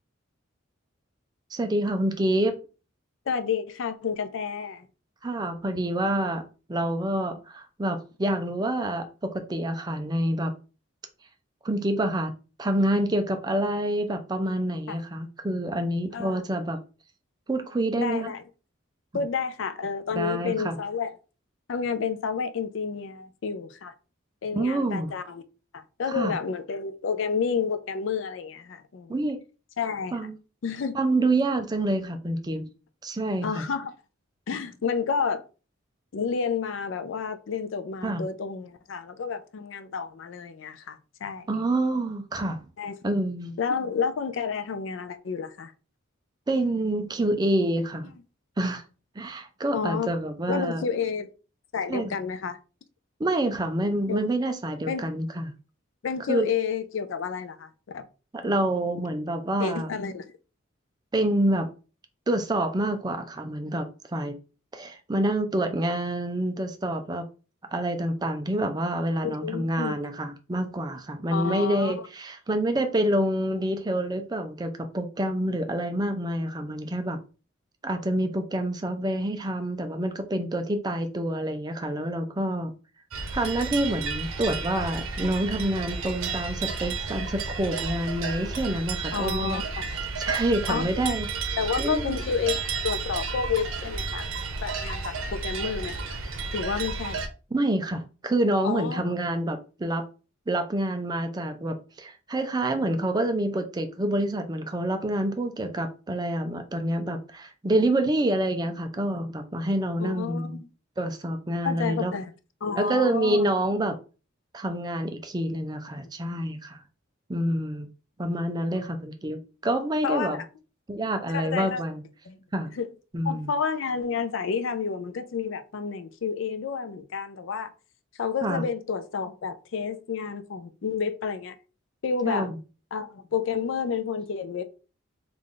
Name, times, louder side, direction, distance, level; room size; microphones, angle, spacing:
voice 1, 1.5-2.5 5.2-6.4 6.7-10.5 11.6-12.3 12.6-16.8 17.5-18.3 20.1-20.8 24.5-25.1 26.1-26.3 29.1-29.4 30.1-30.4 30.9-32.7 33.0-33.6 38.0-38.2 41.5-42.6 43.0-43.5 46.5-48.1 48.6-48.8 49.2-50.8 51.9-52.1 53.2-55.5 56.3-56.5 58.3-59.9 61.1-61.7 62.3-64.4 64.7-67.3 67.7-77.2 77.8-82.7 83.3-89.6 90.2-92.2 97.5-100.0 100.5-110.6 111.0-112.1 112.8-114.0 114.5-116.8 117.3-117.9 118.2-120.4 120.9-122.0 122.5-122.7 123.1-123.5 128.4-128.6 132.2-132.6, right 1 dB, 20° right, 0.4 m, -27 dB
voice 2, 3.3-4.9 14.9-15.0 16.1-16.4 18.0-18.4 19.1-21.1 21.7-23.9 24.4-25.4 25.7-29.1 29.8-30.2 30.6-31.0 33.4-33.9 34.5-35.4 36.1-41.5 42.8-42.9 43.6-45.7 49.7-50.1 50.5-51.3 51.7-52.6 54.1-54.2 54.9-55.0 56.0-58.1 59.6-60.3 69.2-69.9 71.3-72.1 89.1-89.9 90.7-90.9 91.6-94.3 94.6-96.2 96.5-97.2 98.6-99.0 110.0-110.7 111.6-112.3 112.6-113.5 120.0-120.5 121.3-121.8 122.3-122.4 122.8-122.9 123.2-127.7 128.2-131.6 132.0-132.5 132.9-134.6, left 6 dB, 65° left, 0.4 m, -30 dB
sound 1, 83.1-97.3, right 4 dB, 80° right, 0.7 m, -32 dB
3.3 x 2.5 x 3.7 m
head